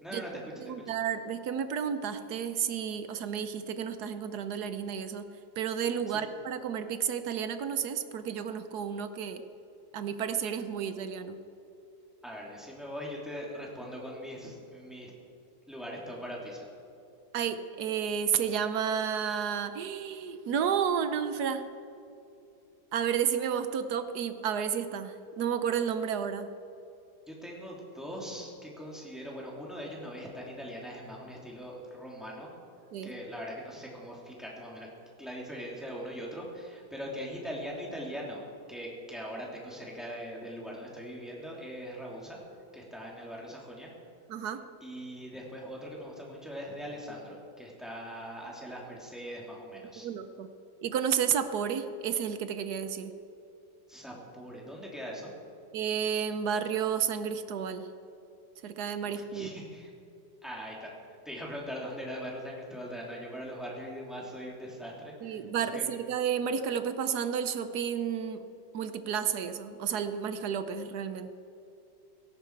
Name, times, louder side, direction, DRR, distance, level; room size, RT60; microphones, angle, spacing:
voice 1, 0.0-0.5 6.1-6.2 12.2-15.1 15.7-16.7 27.3-32.5 33.0-34.9 35.2-38.4 38.7-42.4 42.7-43.9 44.8-50.1 53.9-55.3 59.0-59.9 60.4-60.9 61.2-65.9, equal, ahead, -3 dB, 2.7 m, -41 dB
voice 2, 0.6-5.3 5.6-9.4 9.9-11.4 17.3-21.7 22.9-26.5 32.9-33.1 44.3-44.6 50.0-50.5 50.8-53.1 55.7-57.9 58.6-59.5 65.2-68.5 68.7-71.3, right 8 dB, 65° right, 10 dB, 1.2 m, -31 dB
17.0 x 15.5 x 4.6 m, 2.8 s
omnidirectional pair, 2.1 m